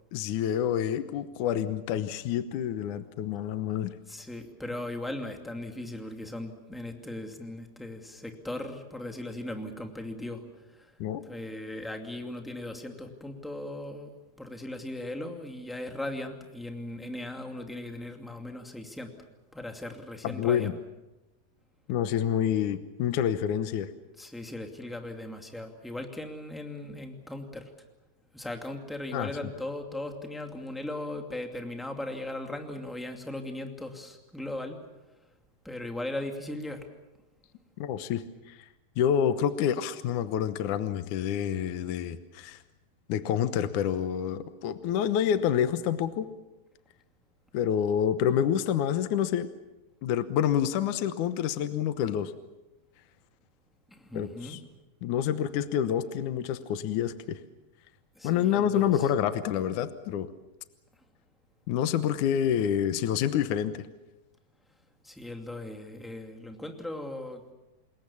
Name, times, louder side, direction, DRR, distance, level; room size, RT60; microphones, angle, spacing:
voice 1, 0.1-3.9 11.0-11.2 20.2-20.7 21.9-23.9 29.1-29.3 37.8-38.6 39.0-42.6 43.1-46.3 47.5-49.5 50.0-52.3 54.1-54.6 55.0-57.4 58.2-60.3 61.7-63.8, left 9 dB, 70° left, 11 dB, 2.2 m, -28 dB
voice 2, 4.1-14.1 14.4-19.1 19.5-20.8 24.2-27.7 28.3-34.8 35.6-36.9 53.9-54.6 58.1-59.1 65.0-67.4, left 1 dB, ahead, 4 dB, 1.5 m, -38 dB
28.0 x 21.5 x 7.2 m, 1.0 s
omnidirectional pair, 4.3 m